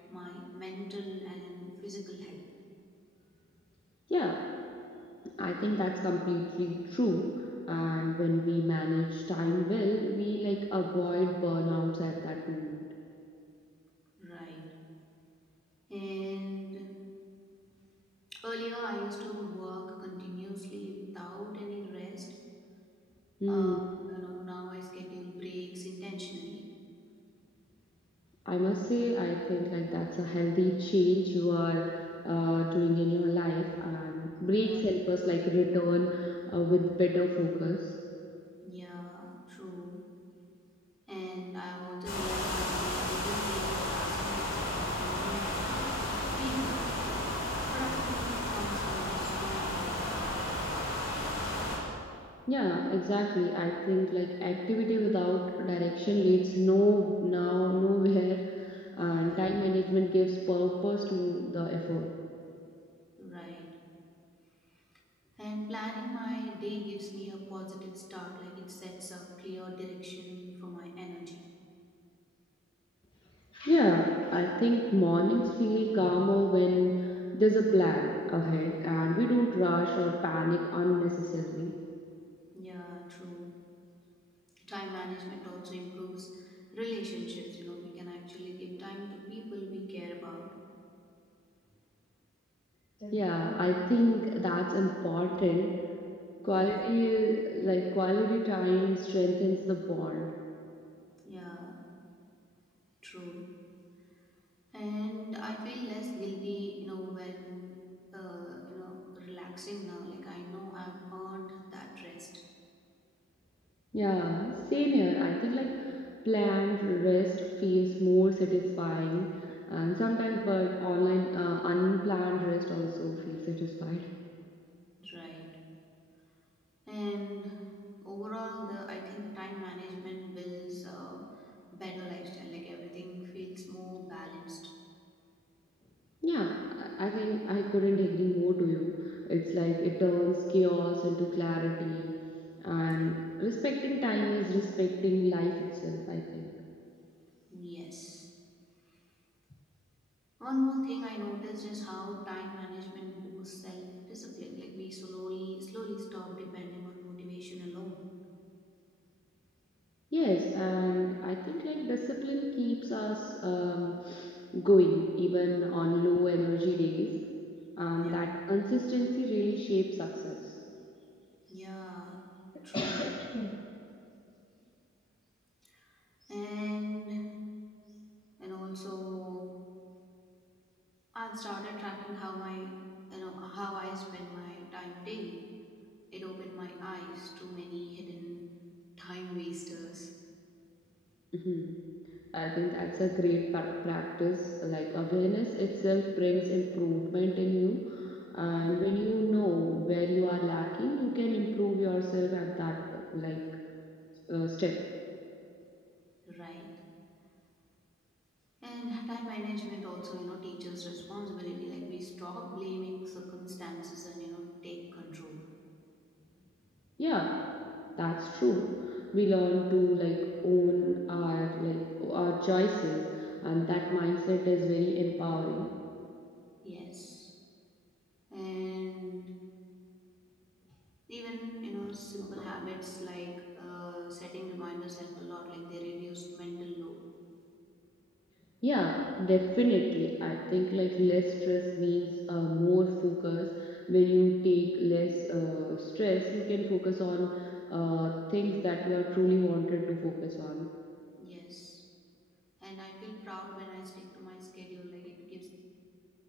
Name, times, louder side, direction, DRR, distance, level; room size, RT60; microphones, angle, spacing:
voice 1, 0.0-2.4 14.2-14.7 15.9-16.9 18.3-22.3 23.5-26.7 34.6-34.8 38.6-40.0 41.1-50.5 59.2-59.4 63.2-63.7 65.3-71.4 78.4-78.6 82.5-83.5 84.6-90.5 96.5-96.8 101.2-101.8 103.0-103.4 104.7-107.8 108.1-112.4 125.0-125.5 126.9-127.7 128.0-134.7 142.9-143.1 147.5-148.3 150.4-158.0 165.9-166.1 168.0-168.2 171.5-172.2 172.6-173.0 175.6-177.3 178.4-179.5 181.1-182.7 183.1-185.4 186.1-188.5 189.0-190.1 198.6-198.7 206.3-206.7 208.6-215.5 226.6-227.3 228.3-229.3 231.1-237.0 251.2-251.8 252.6-255.5, equal, ahead, -2 dB, 3.6 m, -41 dB
voice 2, 4.1-4.4 5.4-12.9 23.4-23.8 28.4-37.9 52.5-62.1 73.5-81.7 93.0-95.7 96.4-100.3 113.9-124.1 136.2-142.1 142.6-146.5 160.1-167.2 167.8-170.6 172.5-173.5 191.3-191.7 192.3-203.4 204.3-204.7 217.0-217.4 218.0-225.7 238.6-250.7, left 1 dB, 25° left, 0 dB, 1.2 m, -29 dB
sound 1, 42.1-51.8, left 1 dB, 50° left, 5.7 m, -33 dB
21.5 x 18.0 x 6.6 m, 2.6 s
head